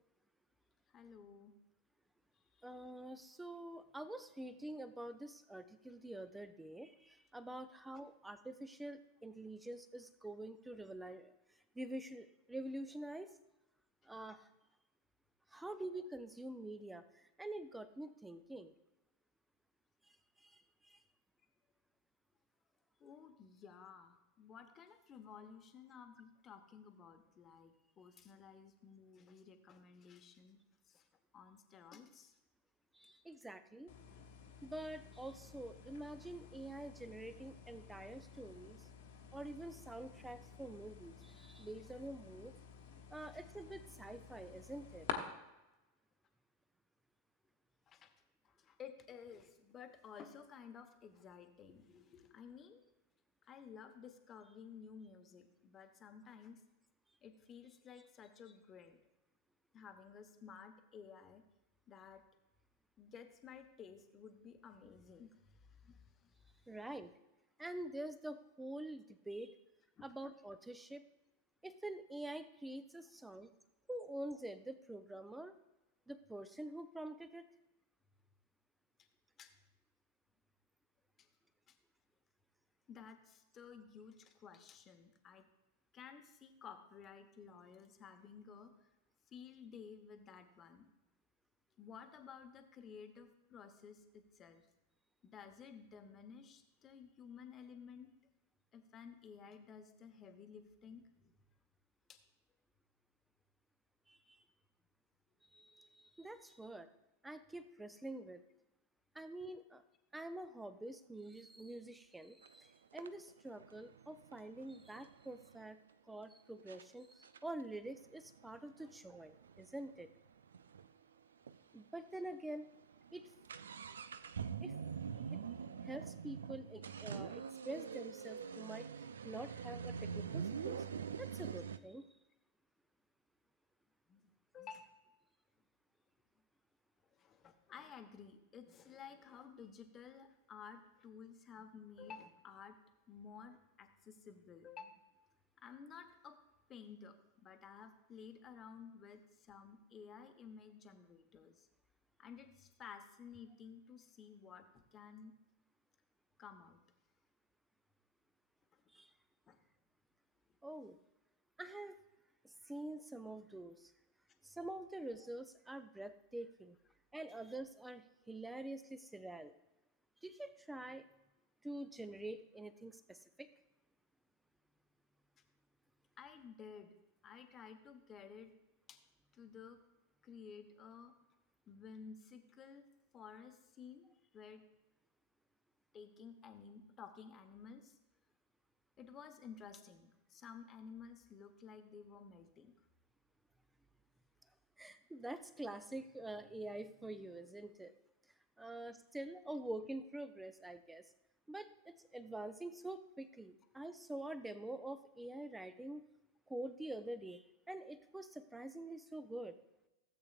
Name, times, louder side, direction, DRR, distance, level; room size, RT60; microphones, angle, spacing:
voice 1, 0.9-1.6 2.6-2.7 15.5-15.6 23.0-30.6 30.9-31.0 31.3-32.3 47.9-48.1 48.4-52.8 53.4-56.6 57.2-59.0 59.7-61.4 61.9-62.2 63.0-66.3 70.0-70.1 79.4-79.5 81.7-81.8 82.9-85.5 85.9-88.9 89.3-90.9 91.8-94.6 95.2-98.1 98.7-101.3 102.1-102.2 118.8-118.9 134.1-135.0 137.1-142.8 143.1-145.1 145.6-146.4 146.7-151.7 152.2-155.3 156.4-156.8 159.5-159.6 176.2-176.9 177.2-178.5 178.9-179.0 179.3-179.8 180.2-181.1 181.7-182.8 183.1-184.1 184.3-184.6 185.9-188.0 189.0-192.8, left 6 dB, 25° left, 7 dB, 1.1 m, -55 dB
voice 2, 2.6-11.3 11.7-13.3 14.0-14.5 15.5-18.7 20.4-21.0 32.9-33.9 34.6-38.9 39.3-42.5 43.1-45.1 66.7-67.1 67.6-69.5 70.0-71.0 71.6-73.5 73.9-75.6 76.1-77.4 104.1-104.4 105.5-106.9 107.2-108.4 109.1-109.8 110.1-115.8 116.1-120.1 121.7-122.7 123.1-123.3 124.6-124.8 125.3-125.4 125.8-128.9 129.2-130.8 131.2-132.1 158.9-159.1 160.6-161.0 161.6-162.0 162.4-163.9 164.4-166.8 167.1-169.5 170.2-171.1 171.6-173.5 194.8-197.9 198.6-201.0 201.5-206.0 206.5-209.6, right 1 dB, 5° right, 12 dB, 0.6 m, -47 dB
sound 1, 33.9-45.1, left 8 dB, 55° left, 1.1 m, -52 dB
sound 2, 112.4-112.5 113.0-115.6 116.2-116.3 116.7-116.8 117.2-120.9 121.2-121.3 121.5-121.6 122.2-122.3 122.6-131.8, right 7 dB, 70° right, 0.4 m, -45 dB
16.5 x 8.0 x 2.4 m, 0.98 s
figure-of-eight pair, 90°, 0 cm